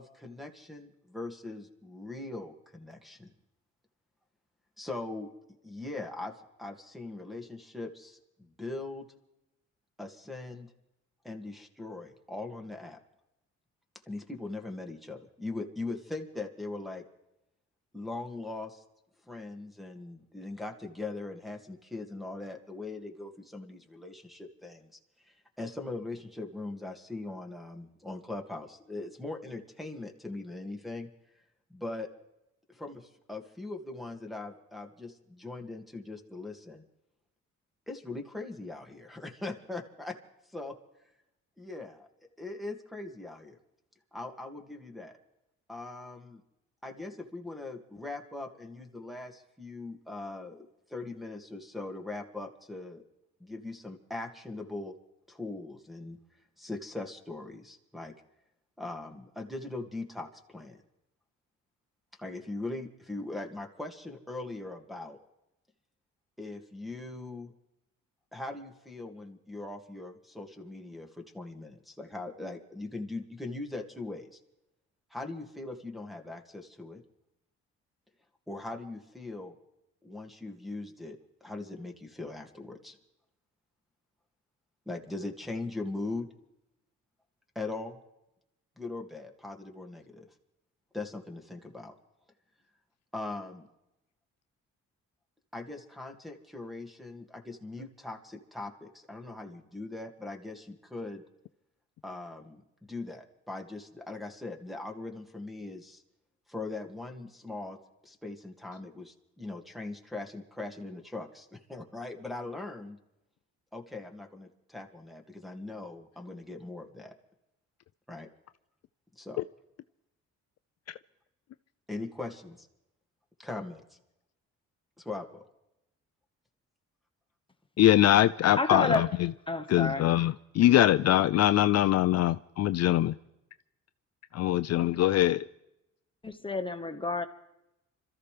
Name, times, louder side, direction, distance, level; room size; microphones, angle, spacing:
voice 1, 0.0-3.3 4.8-5.3 5.6-9.1 10.0-10.7 11.2-13.0 14.1-17.0 17.9-18.8 19.3-24.9 25.3-31.1 31.7-32.1 32.7-36.8 37.9-40.2 40.5-40.8 41.6-42.1 42.4-43.6 44.1-45.2 45.7-46.4 46.8-53.0 53.4-54.9 55.3-56.2 56.6-58.1 58.8-60.8 62.2-65.2 66.4-67.5 68.3-74.4 75.1-77.0 78.5-79.5 80.0-83.0 84.9-86.3 87.6-88.0 88.8-90.3 90.9-91.9 93.1-93.7 95.5-101.2 102.0-102.6 102.9-106.0 106.5-107.8 108.0-113.0 113.7-117.1 118.1-118.3 119.2-119.4 121.9-122.7 123.4-124.0 125.0-125.4, left 2 dB, ahead, 2.1 m, -40 dB
voice 2, 127.8-129.3 129.7-133.1 134.3-135.4, left 13 dB, 55° left, 0.4 m, -23 dB
voice 3, 128.6-129.0 129.5-130.1 136.2-137.3, left 2 dB, 15° left, 1.3 m, -30 dB
26.0 x 14.0 x 3.4 m
cardioid pair, 90°, 30 cm